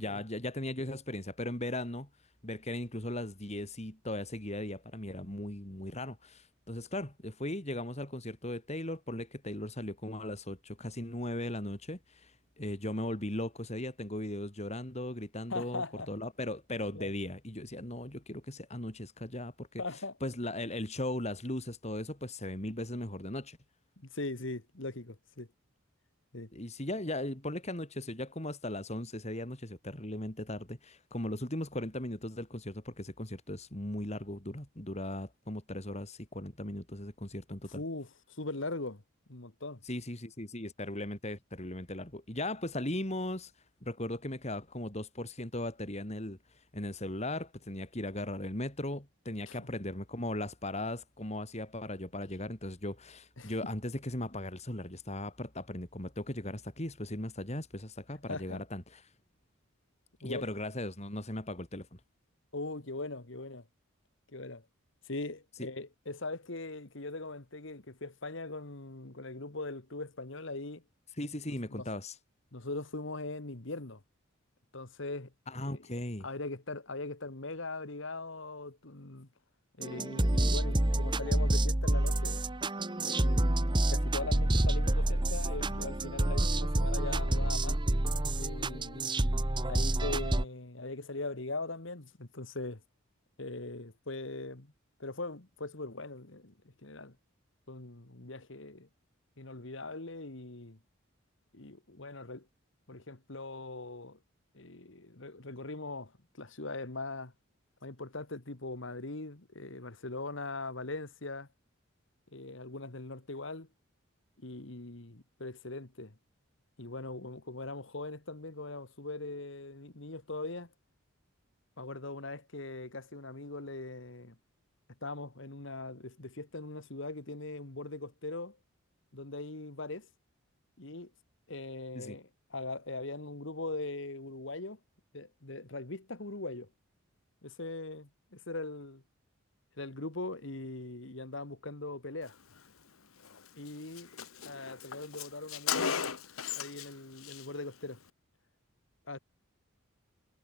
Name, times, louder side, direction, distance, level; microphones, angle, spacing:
voice 1, 0.0-2.1 2.4-19.8 20.2-23.6 26.5-37.8 39.9-43.5 43.8-46.4 46.7-58.8 60.2-62.0 71.2-72.2 75.5-76.3 132.0-132.2, left 1 dB, 30° left, 3.4 m, -38 dB
voice 2, 15.5-16.1 16.9-17.1 19.8-20.2 24.0-25.5 26.3-26.5 37.7-39.0 39.3-39.8 49.5-49.7 53.4-53.5 58.3-58.6 60.2-60.4 62.5-63.7 64.3-64.7 65.1-70.8 71.7-71.9 72.5-74.0 74.7-75.3 75.6-75.9 76.2-79.3 79.8-82.4 83.0-87.8 88.4-89.2 89.7-92.8 93.4-94.7 95.0-97.2 97.7-98.9 99.4-100.8 101.5-102.5 102.9-104.2 104.5-106.1 106.4-107.3 107.8-111.5 112.3-113.7 114.4-116.2 116.8-120.7 121.8-124.4 125.0-128.6 129.1-130.1 130.8-131.1 131.5-134.8 135.1-136.7 137.4-139.0 139.8-142.4 143.6-144.1 144.4-146.1 146.6-148.0 149.1-149.2, left 2 dB, 60° left, 1.8 m, -40 dB
sound 1, 79.8-90.4, right 1 dB, 20° right, 1.0 m, -28 dB
Car, 143.2-143.4 143.7-143.8 144.0-146.9 147.2-147.4, left 7 dB, 85° left, 1.1 m, -35 dB
head